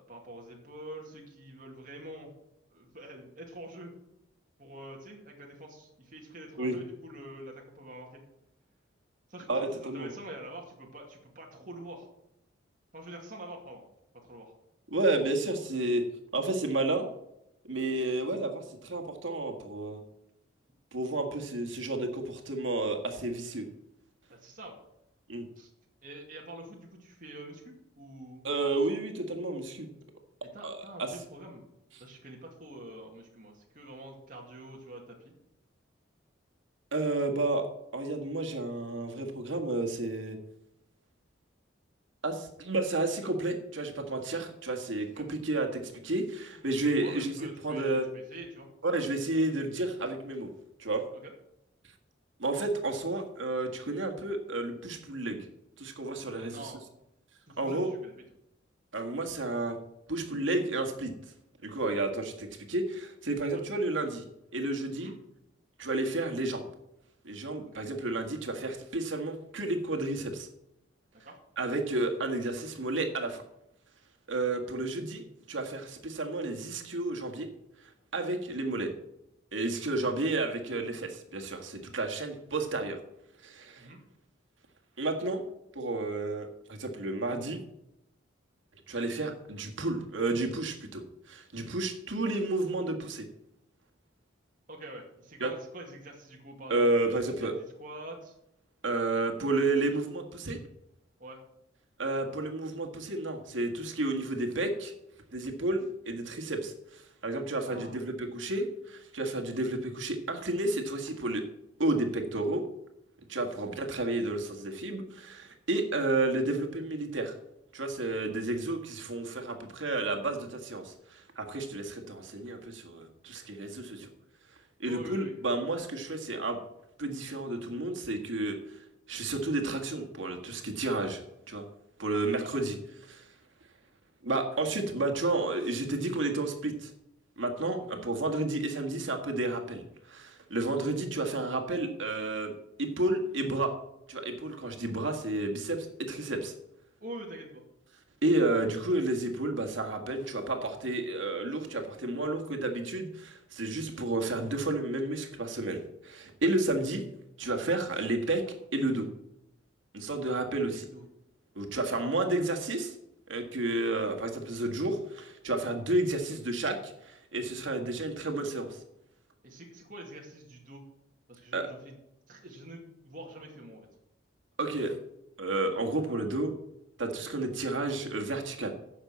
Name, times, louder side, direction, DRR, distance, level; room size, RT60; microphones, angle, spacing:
voice 1, 0.0-2.3 2.7-3.9 4.6-8.2 9.3-12.1 12.9-13.8 14.2-14.5 24.3-24.8 25.6-25.7 26.0-28.4 30.5-31.6 32.0-35.3 45.0-45.3 47.0-48.7 51.2-51.3 56.5-56.8 57.5-58.1 63.5-63.6 64.9-65.2 67.7-67.9 71.2-71.4 83.8-84.0 94.7-97.5 97.8-98.3 101.2-101.4 107.6-108.0 124.8-125.3 132.3-132.5 137.9-138.0 147.0-147.6 160.7-161.0 161.8-162.0 169.4-170.8 171.3-171.9 172.3-173.9, right 1 dB, 45° right, 0 dB, 2.2 m, -46 dB
voice 2, 9.5-10.1 14.9-16.0 16.3-17.1 17.6-20.0 20.9-23.7 25.3-25.5 28.4-29.9 30.6-31.1 36.9-37.7 37.9-40.4 42.2-47.3 47.6-48.1 48.8-50.5 50.8-51.0 52.4-55.4 55.8-56.6 57.6-57.9 58.9-59.8 60.1-61.1 61.6-64.2 64.5-65.1 65.8-66.7 67.2-70.5 71.6-73.4 74.3-77.5 78.1-78.9 79.5-83.0 83.4-83.9 85.0-85.4 85.7-87.6 88.9-91.0 91.3-93.3 95.4-95.5 96.7-97.6 98.8-100.6 102.0-104.9 105.3-111.4 111.8-112.6 113.3-117.3 117.7-124.1 124.8-126.6 127.0-128.6 129.1-131.2 131.5-131.6 132.0-132.7 133.0-133.3 134.2-136.9 137.4-142.5 142.8-143.7 144.1-146.5 148.2-157.0 157.4-158.4 158.7-159.1 159.9-160.9 161.5-162.9 163.3-168.8 171.5-171.7 174.6-175.0 175.4-176.5 177.0-178.7, right 2 dB, 85° right, 3 dB, 1.8 m, -31 dB
10.0 x 6.6 x 7.4 m, 0.82 s
head